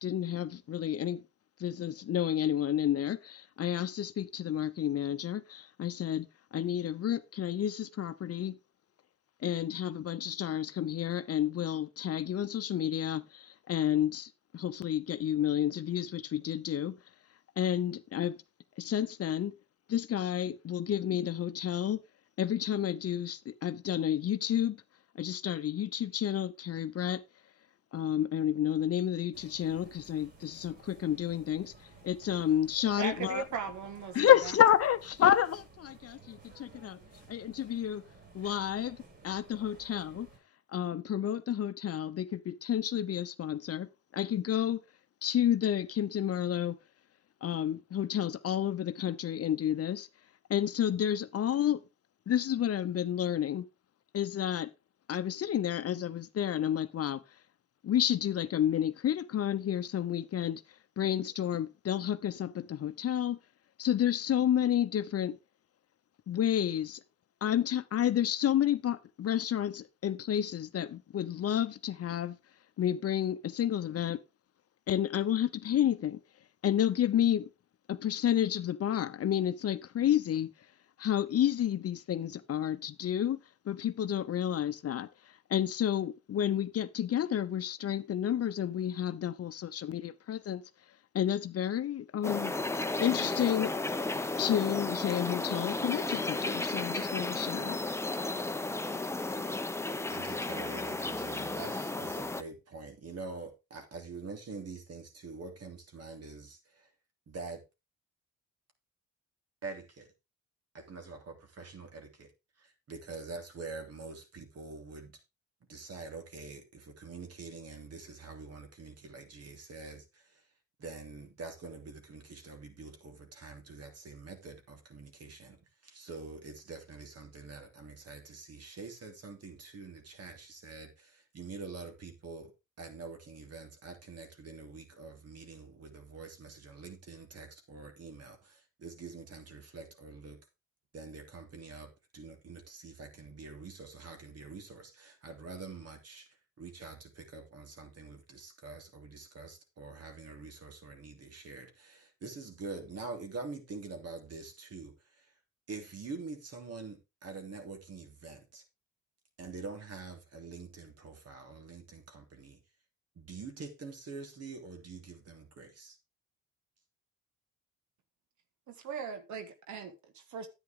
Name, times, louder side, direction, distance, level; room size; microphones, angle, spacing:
voice 1, 0.0-1.2 1.6-6.3 6.5-8.6 9.4-16.9 17.6-18.4 18.8-19.5 19.9-22.0 22.4-24.8 25.2-27.2 27.9-31.7 32.0-33.4 34.1-37.0 37.3-38.0 38.3-39.0 39.2-40.3 40.7-43.9 44.1-44.8 45.2-46.8 47.4-50.1 50.5-51.8 52.3-53.7 54.1-54.7 55.1-57.2 57.8-60.6 61.0-63.4 63.8-65.4 66.3-67.0 67.4-72.4 72.8-74.2 74.9-76.2 76.6-77.5 77.9-80.5 81.0-83.4 83.7-85.1 85.5-90.6 91.1-92.5 93.0-93.7 94.4-97.8, left 10 dB, 50° left, 0.8 m, -30 dB
sound 1, 29.3-40.4, right 3 dB, 35° right, 5.1 m, -56 dB
voice 2, 33.0-34.2 34.4-34.5 168.7-170.5, right 6 dB, 70° right, 1.7 m, -38 dB
sound 2, 92.2-102.4, left 2 dB, 10° left, 0.8 m, -34 dB
voice 3, 100.1-106.9 107.3-107.6 109.6-110.1 110.7-112.3 112.6-115.2 115.7-120.5 120.8-132.5 132.8-140.4 140.9-155.3 155.7-158.6 159.4-162.6 163.2-166.0, right 4 dB, 55° right, 3.3 m, -45 dB
10.5 x 9.0 x 3.7 m
cardioid pair, 90°, 30 cm